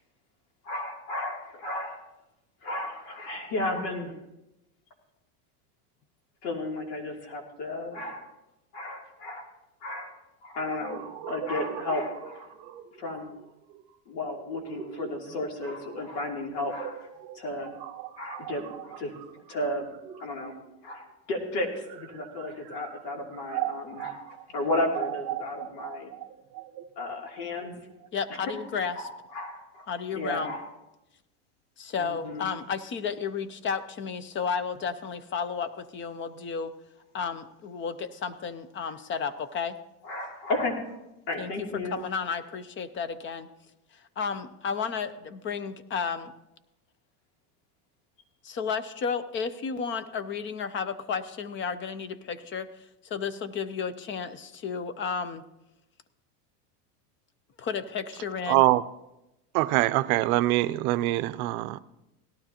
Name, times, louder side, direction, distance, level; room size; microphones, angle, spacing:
voice 1, 0.6-2.0 2.6-4.1 6.4-8.2 8.7-9.5 9.8-10.2 10.4-11.0 11.3-12.5 13.0-13.3 14.1-17.1 17.3-17.8 18.2-19.1 19.5-19.9 20.2-20.5 20.8-24.2 24.5-26.1 27.0-27.7 28.5-28.6 28.9-29.9 30.1-30.7 32.0-32.6 40.0-41.0 41.3-42.0, left 2 dB, 75° left, 3.0 m, -33 dB
sound 1, 10.8-20.7 21.4-28.4, right 13 dB, 45° right, 1.1 m, -40 dB
voice 2, 28.1-29.1 29.9-30.6 31.8-36.7 37.1-39.8 41.4-43.5 43.9-46.3 48.4-52.7 53.0-55.4 57.6-58.6, left 6 dB, 25° left, 0.5 m, -32 dB
voice 3, 58.5-58.8 59.5-61.8, right 17 dB, 65° right, 0.6 m, -23 dB
17.5 x 12.5 x 2.9 m
supercardioid pair, 135°, 48 cm